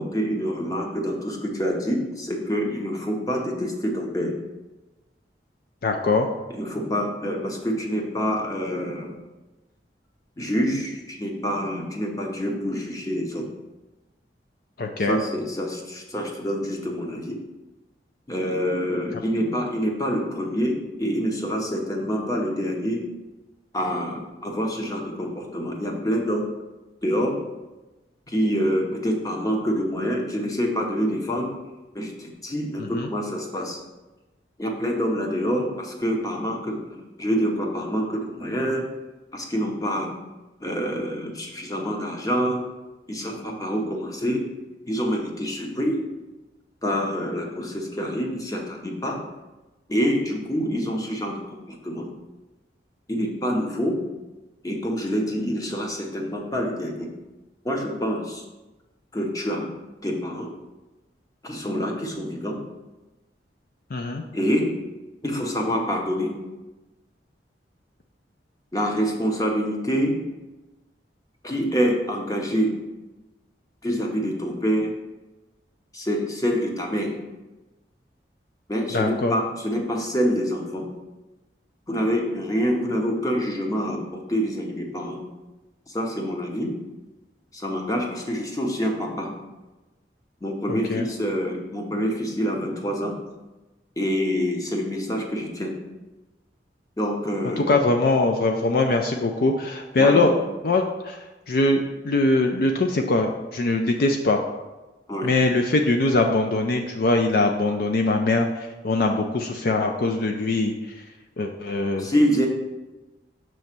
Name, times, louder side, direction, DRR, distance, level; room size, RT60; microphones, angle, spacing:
voice 1, 0.0-4.4 6.5-9.2 10.4-13.5 15.0-17.4 18.3-23.0 23.7-26.5 27.0-27.4 28.3-31.5 31.9-33.8 34.6-38.8 39.3-40.1 40.6-42.6 43.1-44.5 44.9-46.0 46.8-49.2 49.9-52.1 53.1-54.0 54.6-57.1 57.6-58.4 59.1-59.7 60.0-60.5 61.4-62.6 64.3-64.8 65.2-66.3 68.7-70.1 71.4-72.7 73.8-74.9 75.9-77.2 78.7-80.9 81.9-85.2 85.9-86.7 87.5-89.3 90.4-93.1 94.0-95.7 97.0-97.7 100.0-100.3 105.1-105.3 112.0-112.5, equal, 20° left, 1 dB, 0.9 m, -26 dB
voice 2, 5.8-6.3 14.8-15.2 32.8-33.1 63.9-64.2 78.9-79.3 90.7-91.1 97.6-100.3 100.6-101.2 101.5-104.4 105.2-108.5 108.8-110.7 111.4-112.1, left 2 dB, 55° left, 3 dB, 0.4 m, -22 dB
6.6 x 3.1 x 5.9 m, 1.1 s
head